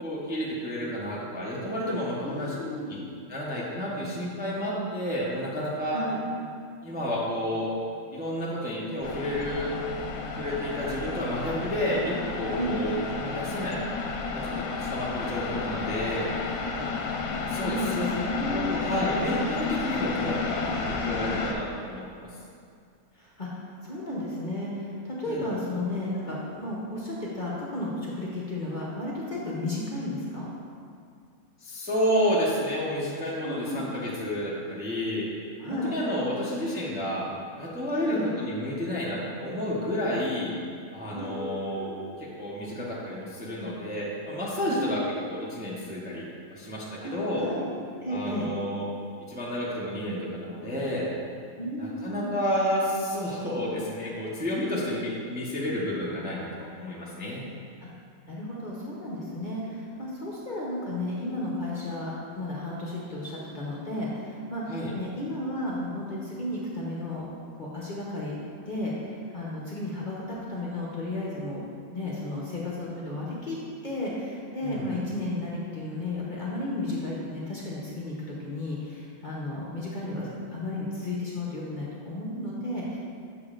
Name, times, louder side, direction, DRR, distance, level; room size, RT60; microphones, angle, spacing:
voice 1, 0.0-2.6 2.9-3.0 3.3-6.0 6.8-7.7 8.1-9.7 10.3-13.8 14.3-16.9 17.5-18.1 18.5-22.3 25.2-25.5 31.6-35.3 35.6-37.2 37.6-40.5 40.9-41.9 42.2-46.2 46.5-46.8 47.1-47.5 48.1-48.9 49.3-51.1 51.8-57.4 64.7-64.9 74.6-74.9, equal, 10° right, -6 dB, 0.6 m, -30 dB
voice 2, 2.2-2.9 5.9-6.2 12.6-12.8 17.1-18.8 23.1-23.5 23.8-30.5 33.4-33.8 35.6-35.9 37.9-38.3 41.1-42.0 44.6-45.0 47.0-47.7 48.0-48.5 51.6-52.3 57.8-57.9 58.3-64.6 64.9-67.3 67.6-68.4 68.7-71.6 71.9-73.6 73.8-83.0, left 1 dB, 40° left, -5 dB, 0.8 m, -33 dB
sound 1, 9.0-21.5, left 4 dB, 75° left, 1.0 m, -32 dB
6.8 x 6.8 x 2.4 m, 2.3 s
omnidirectional pair, 1.5 m